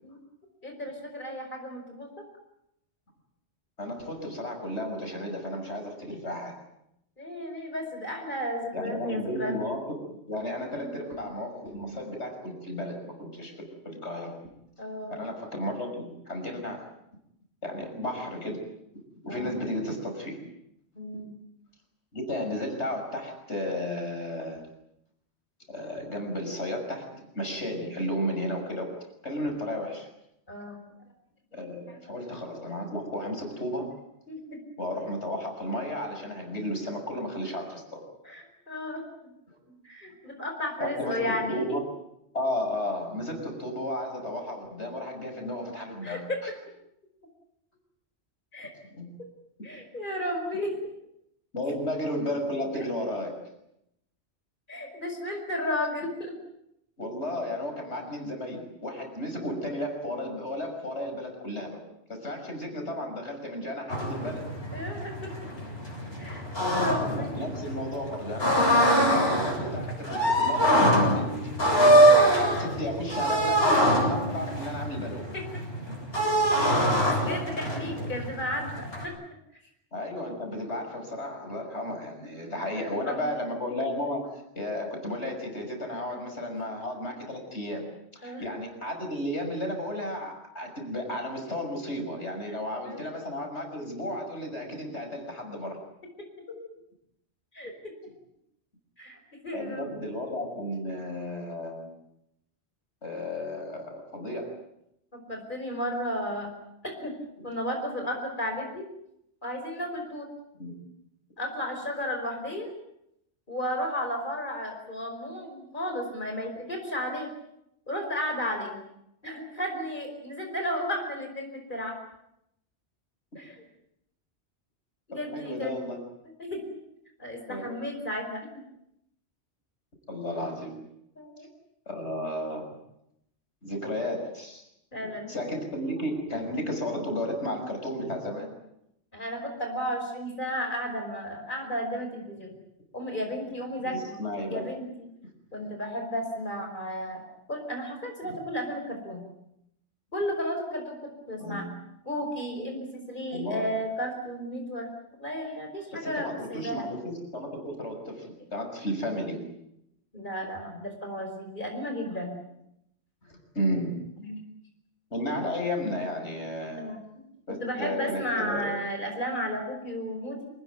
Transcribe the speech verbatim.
انت مش فاكر اي حاجه من طفولتك؟ انا طفولتي بصراحه كلها متشرده، فانا مش عايز افتكر فيها حاجه. ليه ليه بس ده احلى يعني ذكريات، انا هي من ضمن ذكريات. المواقف، يعني انا ثلاث ارباع مواقف المصايف بتاعتي كنت في البلد، ما كنتش في في القاهره. يعني اه. انا فاكر مره عندنا يعني بحر كده، وفي ناس اه. بتيجي تصطاد فيه. مم. جيت نزلت اقعد تحت، آه، آه، جنب الصياد تحت، مشاني قال له قوم من هنا وكده، كلمني بطريقه وحشه. اه. آه، فقلت خلاص انا هطلع فوق همسك طوبه واروح مطوحها في الميه علشان اهجل له السمك كله، ما اخليش يعرف يصطاد. اه. بتقطع في رحت رزقه ماسك يعني. الطوبه. اه اه مسكت الطوبه وعايز اطوحها قدام، وراح جاي في دماغه فتح له دماغه. يا ربي. لقيت بجري والبلد كلها بتجري ورايا. ده شملت الراجل. والله يعني هو كان معاه اتنين زمايلي، واحد مسك والتاني لف ورا الب... هو لف ورايا البلد كلها بقى، بس ما عرفش يمسكني طبعا، دخلت من جناح عبد البلد. اه. نفس الموضوع برضه، يعني انا فاكر فاكر الموقف اللي فيه ستي اخش عليها بنفس الطريقه تعرف ان انا عامل بالون. هي بتحكيك كانت بتبقى عارفه. ايوه انت بتبقى عارفه بصراحه، الله يرحمها يعني، ده حقيقه. وانا بقى لما بقول لها يا ماما، يا كنت بقول لها يا تيتا، يا تيتا انا هقعد مثلا، ما هقعد معاكي ثلاث ايام. يعني عدد الايام اللي انا بقولها هتبقى على مستوى المصيبه، يعني لو قلت لها مثلا هقعد معاك اسبوع هتقول لي ده اكيد انت قتلت حد بره. فبجد الوضع كان آه، آه، فظيع. فكرتني مرة. كنا برضو في الأرض بتاع جدي وعايزين ناكل توت. أطلع الشجرة لوحدية وأروح على فرع صغنون خالص ما, ما يتركبش عليه. ورحت قاعدة عليه. خدني نزلت أنا وهو احنا الاتنين في الترعة. طب جدي حلو ده كان. والله. آه، استحميت ساعتها. الله العظيم. آه، ذكريات. بس فعلا. اكيد كان ليكي كان ليكي صولات وجولات مع الكرتون بتاع زمان. أنا كنت أربعة وعشرين ساعة قاعدة قاعدة قدام التلفزيون. أمي يا بنتي قومي ذاكري. اسمعي يا بقى. بنتي. كنت بحب أسمع. كل أنا حرفيا سمعت كل أفلام الكرتون. كل قنوات الكرتون كنت بسمعها. كوكي ام بي سي ثلاثة، الله. آه، كارتون نتورك، والله مفيش بس انت حاجة ما حضرتوش ما سايباها. حضرتوش قناه الاسره والطفل، قناه في الفاميلي. لا لا ما حضرتهاش، دي دي قديمة جدا. امم من على ايامنا يعني، آه، آه. بس كنت بحب كانت. أسمع آه، الأفلام على كوكي ومودي.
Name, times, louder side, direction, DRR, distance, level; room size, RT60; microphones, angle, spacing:
voice 1, 0.6-2.1 7.2-9.5 10.8-10.9 14.8-15.2 19.3-19.5 21.0-21.3 30.5-30.8 34.3-34.4 38.2-39.3 39.8-41.8 46.0-46.4 48.5-48.7 49.6-50.7 54.7-56.3 64.7-65.3 65.6-65.7 66.2-67.4 71.9-72.3 75.3-75.4 76.7-79.1 82.2-82.3 82.7-83.3 88.2-88.4 92.8-93.0 97.5-97.7 99.0-100.0 105.3-106.5 106.8-107.1 107.4-108.9 109.4-110.3 111.4-112.7 113.5-117.3 117.9-118.8 119.2-121.9 123.4-123.6 125.1-125.8 126.4-126.6 127.2-128.7 131.2-131.5 134.9-135.3 139.1-142.5 142.9-144.2 144.5-145.1 145.5-147.2 147.5-149.2 150.1-151.0 151.3-151.6 152.1-154.9 155.2-156.9 160.1-162.4 164.2-164.4 166.8-167.3 167.6-170.5, equal, 45° left, 2 dB, 5.3 m, -33 dB
voice 2, 3.8-6.5 8.7-9.8 10.3-14.3 15.1-16.8 17.6-18.6 19.2-20.4 22.1-24.6 25.7-28.9 29.2-30.1 31.5-33.9 34.8-38.0 40.8-41.8 42.3-46.2 48.9-49.2 51.5-53.3 57.0-61.8 62.1-64.5 67.0-71.5 72.2-75.3 77.0-77.4 79.9-95.8 96.5-96.6 99.5-101.9 103.0-104.5 110.6-110.8 125.1-126.0 127.5-127.7 130.1-130.8 131.9-132.7 133.6-134.6 135.3-138.5 143.9-144.7 148.2-148.4 151.4-151.7 153.3-153.7 155.9-159.4 163.2-164.0 165.1-166.8 167.5-168.7, left 1 dB, 80° left, 3 dB, 6.3 m, -33 dB
sound 1, 63.9-79.0, right 1 dB, 60° left, 8.4 m, -24 dB
27.5 x 19.5 x 9.3 m, 0.81 s
omnidirectional pair, 1.1 m